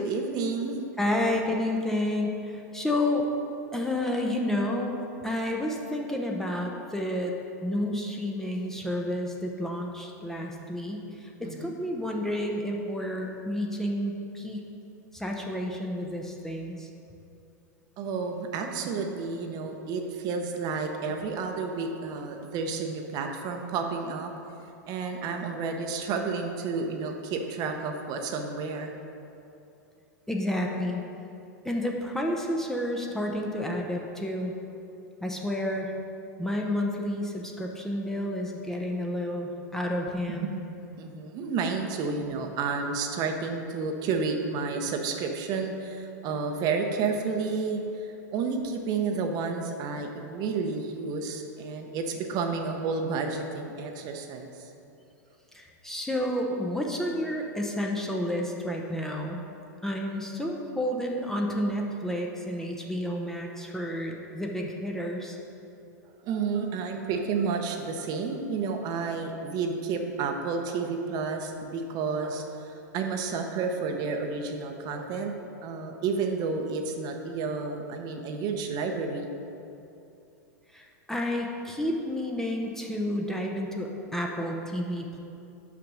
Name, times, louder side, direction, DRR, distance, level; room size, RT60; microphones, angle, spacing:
voice 1, 0.0-0.9 11.4-11.7 18.0-24.3 24.9-28.9 40.3-40.6 40.9-54.5 66.2-75.3 75.6-79.3, right 4 dB, 45° right, 4 dB, 0.8 m, -31 dB
voice 2, 1.0-3.2 3.7-5.0 5.2-7.3 7.6-14.7 15.1-16.9 30.3-31.0 31.6-34.5 35.2-35.9 36.4-40.5 55.5-59.4 59.8-65.4 80.7-85.2, left 1 dB, 5° left, 0 dB, 0.7 m, -30 dB
5.9 x 5.1 x 6.2 m, 2.7 s
hypercardioid pair, 110°, 10 cm